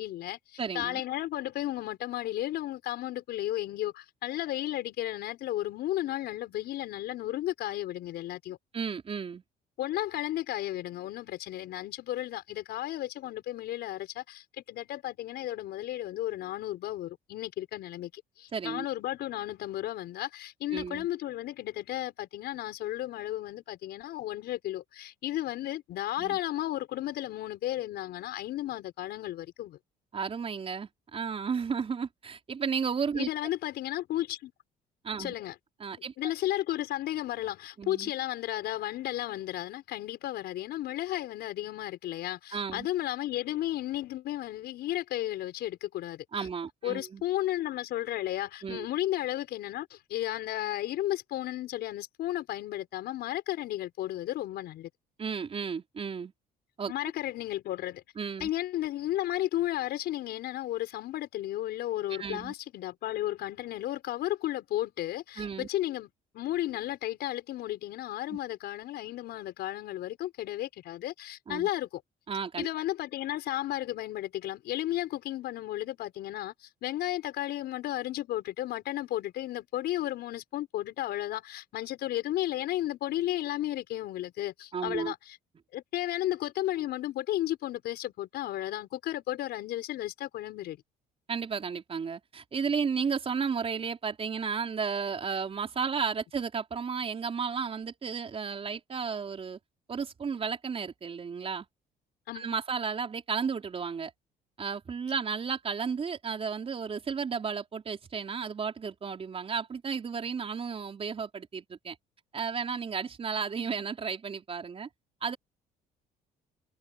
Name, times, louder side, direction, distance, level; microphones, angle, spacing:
voice 1, 0.0-8.6 9.8-29.8 33.1-34.5 35.2-35.5 36.2-46.5 46.8-54.9 56.9-58.0 58.4-66.1 66.3-71.9 72.6-85.4 85.7-90.8 102.3-102.5, left 14 dB, 75° left, 6.0 m, -34 dB
voice 2, 0.6-1.0 8.7-9.4 18.5-18.9 20.7-21.1 26.2-26.4 30.1-33.3 35.0-35.3 35.8-36.1 37.8-38.1 42.5-42.9 46.3-47.2 48.6-48.9 55.2-56.3 56.8-56.9 58.2-58.5 62.1-62.5 65.4-65.7 68.3-68.4 71.5-71.7 72.3-72.7 84.7-85.1 91.3-99.6 99.9-101.6 102.3-104.1 104.6-111.9 112.3-114.9 115.2-115.4, right 6 dB, 35° right, 4.7 m, -33 dB
cardioid pair, 110°, 17 cm